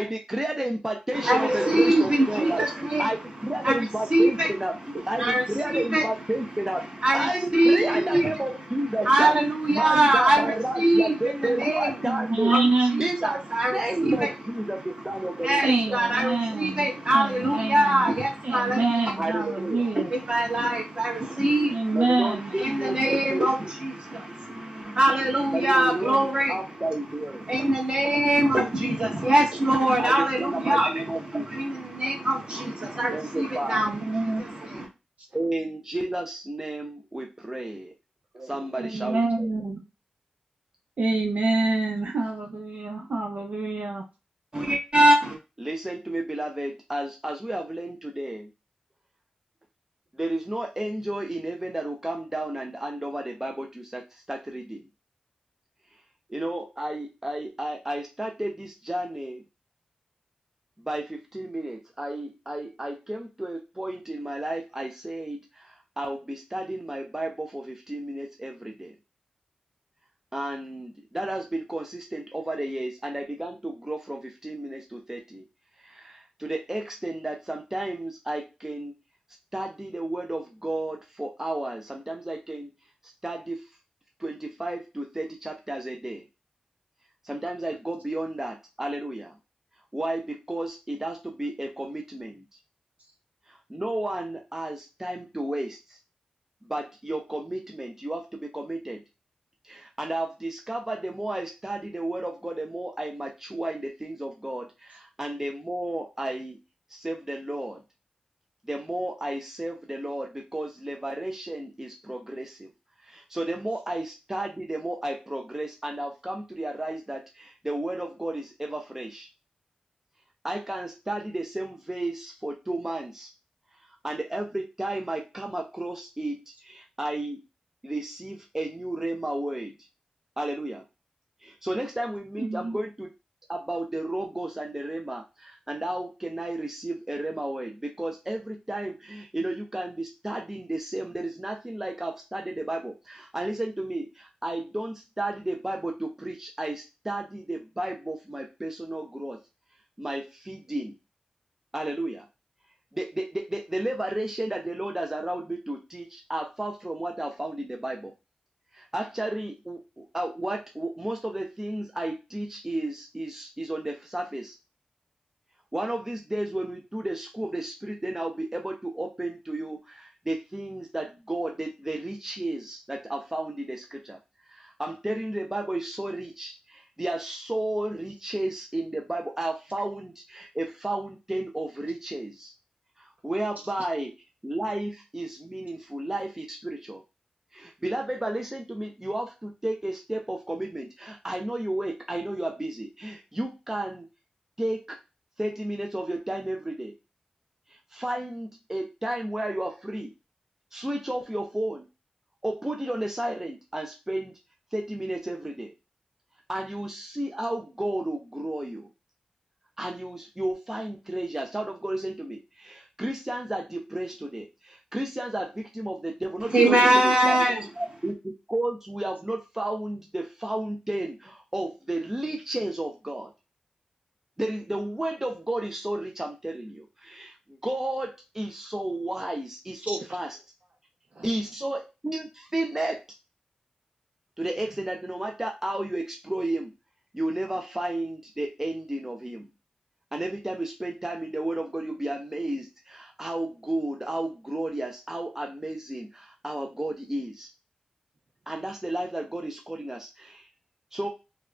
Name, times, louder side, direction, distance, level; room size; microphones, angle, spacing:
voice 1, 0.0-2.6 3.0-4.8 5.1-6.8 7.1-9.3 9.7-12.7 13.0-13.4 13.7-16.1 19.2-19.8 21.9-23.7 25.5-27.5 30.0-31.5 33.1-33.8 35.3-37.9 38.4-39.5 45.6-48.5 50.1-54.9 56.3-59.4 60.8-69.0 70.3-75.5 75.8-78.9 79.5-82.7 83.2-83.6 84.2-86.2 87.2-89.4 89.9-92.5 93.5-96.0 96.7-99.0 99.6-106.6 106.9-107.8 108.7-112.7 113.0-119.3 120.4-123.3 123.9-127.4 127.8-129.7 130.4-130.8 131.4-133.1 133.5-149.4 150.0-151.0 151.7-152.3 152.9-158.1 158.7-164.6 165.7-174.2 174.5-182.5 183.0-184.1 184.4-187.0 187.5-194.1 194.6-195.0 195.4-196.9 197.7-200.1 200.7-201.9 202.4-204.3 204.7-205.7 206.5-208.9 209.8-216.8 217.0-217.4 218.0-218.1 218.5-223.3 224.4-230.4 231.2-233.0 234.4-236.7 237.1-239.5 240.1-247.5 248.5-250.4 250.9-251.1, right 1 dB, 15° right, 0.5 m, -32 dB
voice 2, 1.1-3.1 3.6-4.5 5.2-6.0 7.0-8.3 9.0-12.0 12.5-12.6 12.9-14.3 15.4-18.8 20.0-21.8 22.5-26.6 27.5-34.9 44.5-45.4 216.5-217.9, right 1 dB, 35° right, 1.2 m, -23 dB
voice 3, 12.0-13.0 15.6-18.1 18.4-20.1 21.7-22.8 33.8-34.5 38.3-38.5 38.8-39.8 41.0-44.0 132.4-132.8 229.9-230.0 231.1-231.3, right 3 dB, 70° right, 0.7 m, -26 dB
3.3 x 2.2 x 2.4 m
wide cardioid pair, 70°, 3 cm